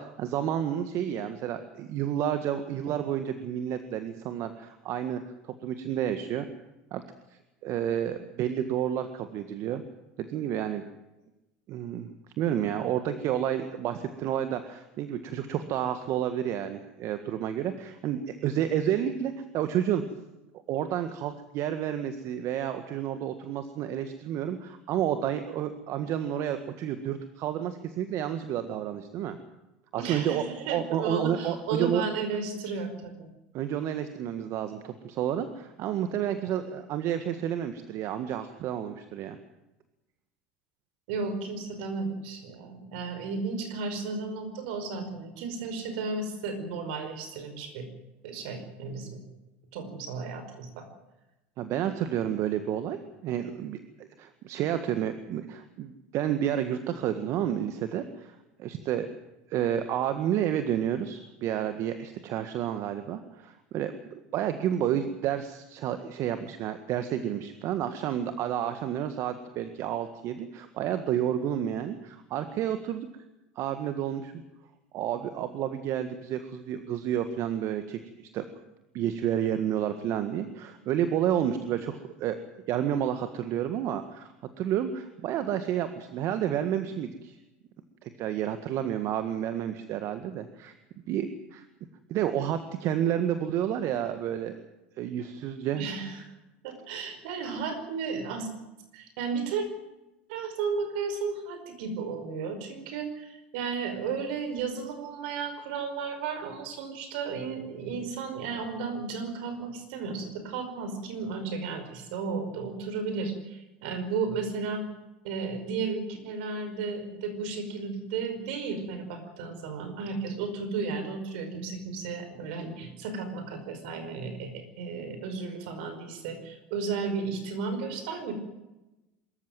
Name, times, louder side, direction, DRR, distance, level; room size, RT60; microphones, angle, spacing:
voice 1, 0.0-6.5 6.9-7.0 7.6-9.8 10.2-10.8 11.7-12.1 12.4-20.0 20.7-29.4 29.9-32.0 33.5-39.4 51.6-59.1 59.5-73.1 73.6-74.3 74.9-78.4 78.9-82.4 82.7-84.3 84.6-87.4 88.0-90.8 91.1-91.7 92.1-94.5 95.0-95.9, right 10 dB, 55° right, 9 dB, 1.8 m, -30 dB
voice 2, 30.0-33.3 41.1-47.8 48.2-49.2 49.7-50.9 95.7-96.2 96.6-98.5 98.9-99.6 100.3-114.8 115.2-128.3, right 4 dB, 70° right, 8 dB, 5.2 m, -34 dB
24.0 x 14.0 x 9.3 m, 1.0 s
hypercardioid pair, 85°, 6 cm